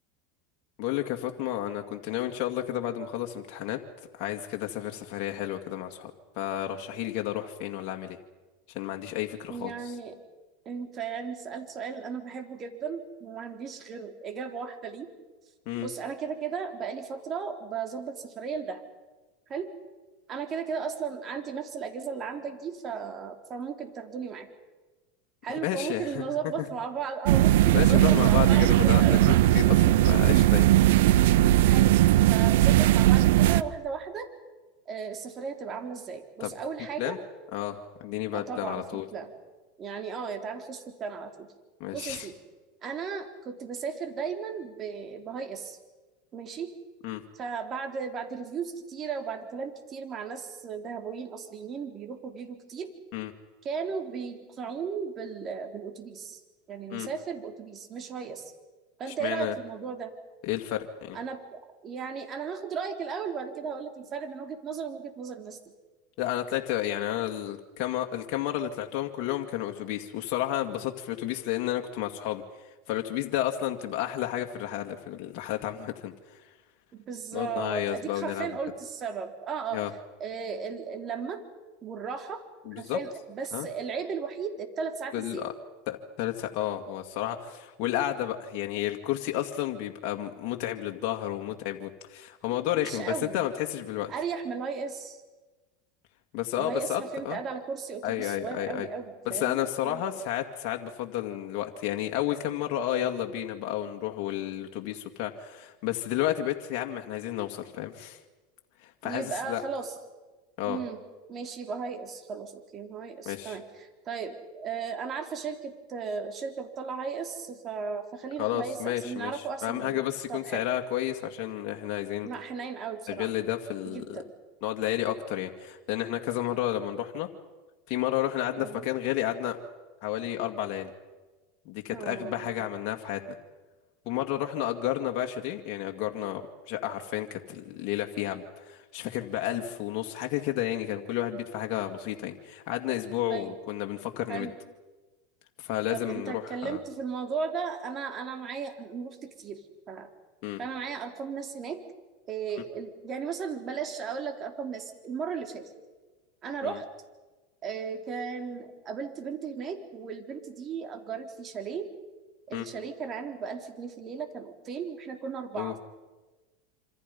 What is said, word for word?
بقول لك يا فاطمة، أنا كنت ناوي إن شاء الله كده بعد ما أخلص امتحانات عايز كده أسافر سفرية حلوة كده مع صحابي. فرشحي لي كده أروح فين ولا أعمل إيه؟ عشان ما عنديش أي فكرة خالص. يعني انت يعني سألت سؤال انا بحبه جدا وما عنديش غير اجابة واحدة ليه. بص، امم. انا كده كده بقالي فترة بظبط سفرية لده. حلو. انا كده كده اصلا عندي نفس الاجهزة اللي عندك دي ف... فممكن تاخدوني معاكم. حلو، ماشي. فممكن نظبط مع بعض اه ممكن ماشي نظبط بقى مع مع بعض بعض كده كده عندك ذوق في أصلا فقشطة يعني. حلو، فنظبط مع بعض كده واحدة واحدة. آه، السفرية تبقى عاملة ازاي؟ بص، طب اول في حاجة. بلان؟ اه اديني اه بقى بلان طبعا على في طول. بلان. يعني اه تعالى نخش في البلان على طول. بص يا ماشي. سيدي، انا كنت بسافر دايما ب- بهاي اس. ماشي. امم. فبعد بعد ريفيوز كتيره وبعد كلام كتير مع ناس دهبويين اصليين بيروحوا بيجوا كتير، امم. كانوا بيقنعوني بال... بالاتوبيس، يعني امم. نسافر باتوبيس مش هاي اس. فانت ايه رايك اشمعنى؟ في الموضوع ده؟ إيه الفرق يعني؟ انا ب... يعني انا هاخد رايك الاول وبعد كده هقول لك الفرق بين وجهه نظري ووجهه نظر الناس دي. لا انا طلعت يعني انا الكام الكام مره اللي طلعتهم كلهم كانوا اتوبيس، والصراحه اتبسطت في الاتوبيس لان انا كنت مع صحابي. فالاتوبيس ده اصلا تبقى احلى حاجه في الرحلات في الرحلات عامه. نقعد بالظبط، نهيص اديك بقى ونلعب حرفيا قلت وكده. السبب. اه اه اه آه، ال- اللمه والراحه. حرفيا، بالظبط. بس ها. العيب الوحيد الثلاث ساعات الزياده. ثلاث ساعات اه هو الصراحه. والقعده بقى يعني هي الكرسي اصلا بيبقى متعب للظهر ومتعب و... هو موضوع مش رخم بس انت قوي. ما بتحسش بالوقت. اريح من الهاي اس. بس اه الهاي بس اس حرفيا اكتر انت قاعد اه. على كرسي اي اتوبيس اي صغير اي قوي اي. قوي، بس انا فاهم؟ الصراحه اه ساعات ساعات بفضل الوقت يعني اول كام مره اه يلا بينا بقى ونروح والاتوبيس وبتاع. بس دلوقتي بقيت يا عم احنا عايزين نوصل فاهم. فحاسس يبقى لا. خلاص. امم اه ماشي، يبقى هاي اس خلاص. اوكي، هاي اس تمام. ماشي. طيب. آه انا عارفه شركه آه شركه بتطلع هاي اس ف... فخلينا ناخد هاي خلاص اس احسن، ماشي نعرفه ماشي احسن اهم حاجه مننا. بس يكون طب حلو. سعرها كويس عشان احنا عايزين لا حنين قوي نستغل بصراحه. ده في ال... جدا. نقعد ليالي اكتر يعني. لان احنا كذا مره لما رحنا، في مره رحنا قعدنا في مكان غالي قعدنا حوالي اربع ليالي. دي كانت اغبى اه حاجه عملناها في حياتنا. ومرة رحنا أجرنا بقى شاليه يعني أجرنا شقة حرفيا كانت الليلة فيها ب- مش فاكر بألف ونص حاجة كده يعني كان كل واحد بيدفع حاجة بسيطة يعني. قعدنا أسبوع طيب وكنا بنفكر حلو. نمد. طب فلازم انت نروح اه. اتكلمت في الموضوع ده، انا انا معايا رحت كتير ف... مم. فانا معايا ارقام ناس هناك. إيه ال- يعني مثلا بلاش اقول لك ارقام ناس المره اللي فاتت. انا مم. رحت. إيه كان قابلت بنت هناك والبنت دي اجرت لي شاليه. مم. الشاليه كان عامل ب ألف جنيه في الليله، كان اوضتين واحنا كنا اربعه. أوه.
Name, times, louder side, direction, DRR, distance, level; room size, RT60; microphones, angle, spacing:
voice 1, 0.8-3.8 4.1-8.2 8.7-9.7 15.7-15.9 25.6-26.2 27.7-30.7 36.4-36.5 37.0-37.2 37.5-39.1 41.8-42.3 47.0-47.2 53.1-53.3 56.9-57.1 59.1-59.5 60.4-61.2 66.2-76.4 77.3-78.5 79.7-79.9 82.6-83.0 83.5-83.7 85.1-85.5 85.9-94.1 96.3-97.4 98.0-98.9 99.3-108.2 108.8-109.6 110.6-110.8 113.2-113.6 118.4-122.3 123.1-124.2 124.6-127.3 127.9-129.6 130.0-130.9 131.7-133.4 134.1-136.4 136.7-144.5 145.6-146.8 150.4-150.6 156.6-156.8 162.5-162.7 165.5-165.8, left 12 dB, 60° left, 3 dB, 2.2 m, -31 dB
voice 2, 9.5-10.2 10.7-15.1 15.8-18.8 19.5-19.7 20.3-24.5 25.4-29.2 31.6-31.9 32.2-34.3 34.9-37.2 38.3-38.8 39.1-39.3 39.8-41.5 41.9-42.4 42.8-45.8 46.3-46.7 47.3-52.9 53.6-56.4 56.7-58.5 59.0-60.1 61.1-65.6 76.9-79.8 80.2-81.4 81.8-82.4 82.7-85.5 92.8-93.4 94.1-95.2 96.6-100.0 109.0-109.9 110.7-111.0 111.3-120.0 120.3-120.6 122.2-123.3 123.9-124.3 128.6-128.9 131.9-132.7 143.3-143.6 144.3-144.5 145.9-150.1 150.6-151.8 152.3-155.7 156.4-156.9 157.6-161.9 162.5-165.8, right 6 dB, 35° right, 5 dB, 3.8 m, -36 dB
sound 1, 27.3-33.6, right 15 dB, 75° right, 0.7 m, -19 dB
27.0 x 27.0 x 5.5 m, 1.2 s
hypercardioid pair, 105°, 0 cm